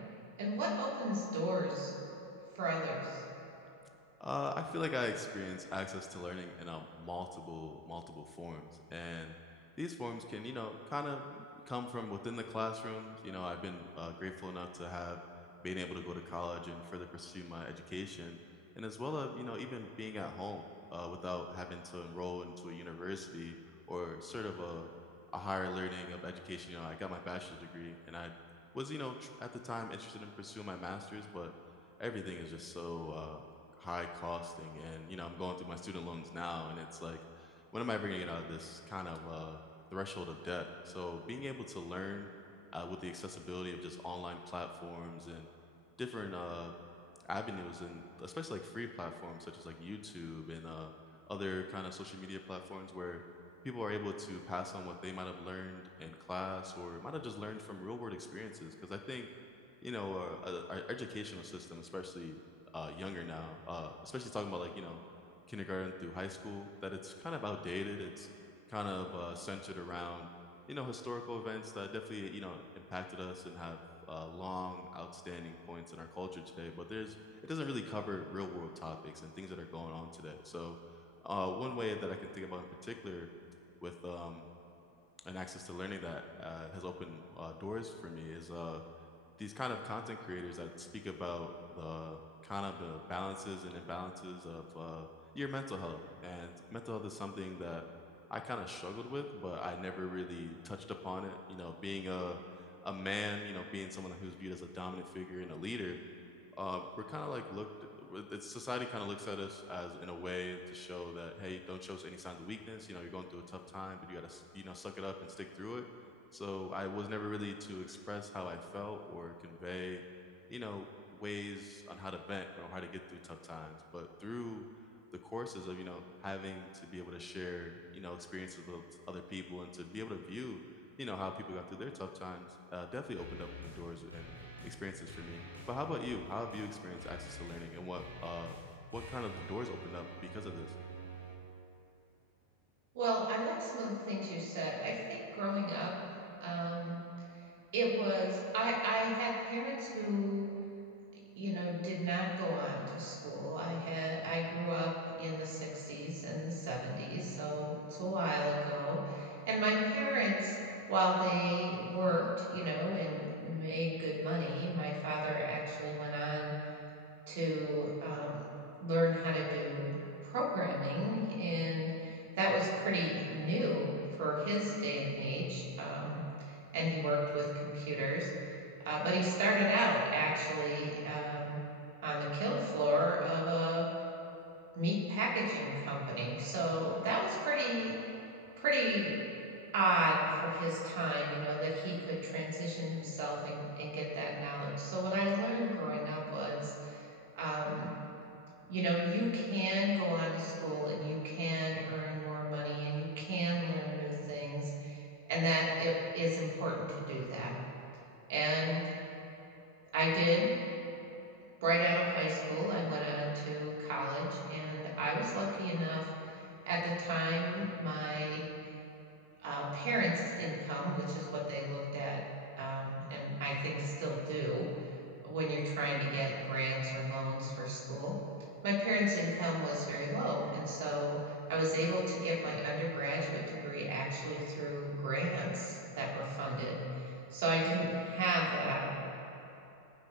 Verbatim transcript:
And what opens doors for others? Uh, I feel like I experience access to learning in a multiple multiple forms, and these forms can, you know, kind of come from within the classroom. You know, I've been uh, grateful enough to have been able to go to college and further pursue my education, and as well as, you know, even being at home uh, without having to enroll into a university or sort of a a higher learning of education. You know, I got my bachelor's degree, and I was, you know, tr- at the time interested in pursuing my master's, but everything is just so uh, high costing, and you know, I'm going through my student loans now, and it's like, when am I ever gonna get out of this kind of uh, threshold of debt? So being able to learn uh, with the accessibility of just online platforms and different uh, avenues, and especially like free platforms such as like YouTube and uh, other kind of social media platforms where people are able to pass on what they might have learned in class or might have just learned from real world experiences. Because I think, you know, uh, our educational system, especially uh, younger now, uh, especially talking about like, you know, kindergarten through high school, that it's kind of outdated. It's kind of uh, centered around, you know, historical events that definitely, you know, impacted us and have uh, long outstanding points in our culture today. But there's, it doesn't really cover real world topics and things that are going on today. So uh, one way that I can think about in particular with um, and access to learning that uh, has opened uh, doors for me is uh, these kind of content creators that speak about the kind of the balances and imbalances of uh, your mental health. And mental health is something that I kind of struggled with, but I never really touched upon it. You know, being a a man, you know, being someone who's viewed as a dominant figure and a leader, uh, we're kind of like looked. It's society kind of looks at us as in a way to show that, hey, don't show us any signs of weakness. You know, you're going through a tough time, but you gotta, you know, suck it up and stick through it. So I was never really to express how I felt or convey, you know, ways on how to vent or how to get through tough times. But through the courses of, you know, having to be able to share, you know, experiences with other people and to be able to view, you know, how people got through their tough times, uh, definitely opened up the doors and experiences for me. But how about you? How have you experienced access to learning, and what uh, what kind of doors opened up because of this? Well, I like some of the things you said. I think growing up, um, it was I I had parents who, you know, did not go on to school. I had I grew up in the sixties and the seventies, so it's a while ago. And my parents, while they worked, you know, and made good money, my father actually went on to um, learn how to do programming, and that was pretty new for his day and age. Um, and he worked with computers, uh, but he started out actually um, on the kill floor of a meat packaging company. So that was pretty pretty odd for his time, you know, that he could transition himself and, and get that knowledge. So what I learned growing up was um, you know, you can go on to school and you can earn more money and you can learn new things, and that it is important to do that. And I did. Right out of high school, I went on to college, and I was lucky enough at the time, my uh, parents' income, which is what they looked at, um, and I think still do when you're trying to get grants or loans for school. My parents' income was very low, and so I was able to get my undergraduate degree actually through grants that were funded. So I didn't have that.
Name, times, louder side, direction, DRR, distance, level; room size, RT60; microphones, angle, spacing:
voice 1, 0.4-1.9 2.6-3.2 142.9-145.9 146.4-147.0 147.7-150.5 151.4-154.9 155.2-160.6 160.9-166.5 167.3-168.5 168.8-169.9 170.2-178.3 178.8-181.6 182.0-183.9 184.7-187.9 188.6-189.1 189.7-197.1 197.4-197.9 198.7-205.0 205.3-207.5 208.3-208.9 209.9-210.5 211.6-218.7 219.4-222.2 222.6-224.7 225.2-228.1 228.6-238.9, equal, 55° right, -3 dB, 2.8 m, -34 dB
voice 2, 4.2-9.3 9.8-15.2 15.6-18.4 18.8-20.6 20.9-23.6 23.9-24.9 25.3-28.4 28.7-31.5 32.0-33.4 33.8-39.6 39.9-42.3 42.7-45.5 46.0-46.7 47.2-50.9 51.3-53.2 53.6-59.3 59.8-62.4 62.7-65.0 65.5-68.3 68.7-70.3 70.7-73.8 74.1-77.2 77.4-83.3 83.8-84.5 85.2-88.8 89.4-95.1 95.3-97.8 98.3-106.0 106.6-107.7 108.0-115.8 116.3-120.0 120.5-120.8 121.1-124.6 125.2-130.6 131.0-134.4 134.6-138.6 138.9-140.7, left 2 dB, 10° left, 3 dB, 0.7 m, -42 dB
sound 1, 133.1-133.8 134.1-134.8 135.0-141.3, equal, 85° right, 2.0 m, -48 dB
21.5 x 9.7 x 2.9 m, 3.0 s
figure-of-eight pair, 90°, 0 cm